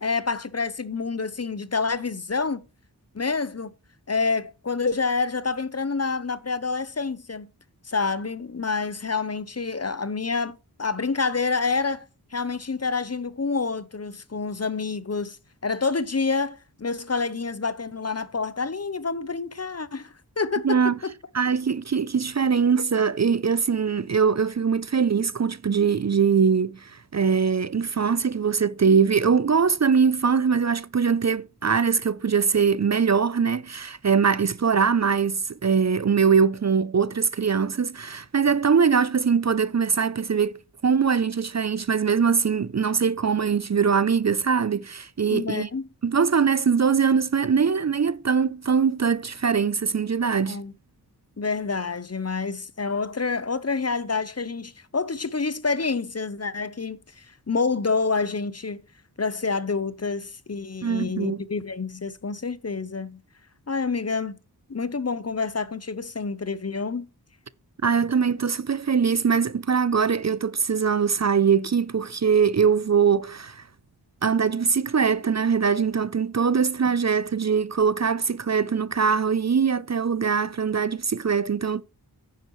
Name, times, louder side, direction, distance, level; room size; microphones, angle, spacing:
voice 1, 0.0-2.6 3.1-3.7 4.1-7.5 7.8-12.1 12.3-15.4 15.6-21.1 45.3-45.9 50.5-50.7 51.4-58.8 59.2-63.2 63.7-64.4 64.7-67.1, left 4 dB, 40° left, 0.8 m, -28 dB
voice 2, 20.6-21.0 21.3-45.7 46.0-50.6 60.8-61.4 67.8-73.6 74.2-81.8, right 6 dB, 45° right, 0.5 m, -22 dB
10.5 x 9.8 x 3.1 m
wide cardioid pair, 55°, 39 cm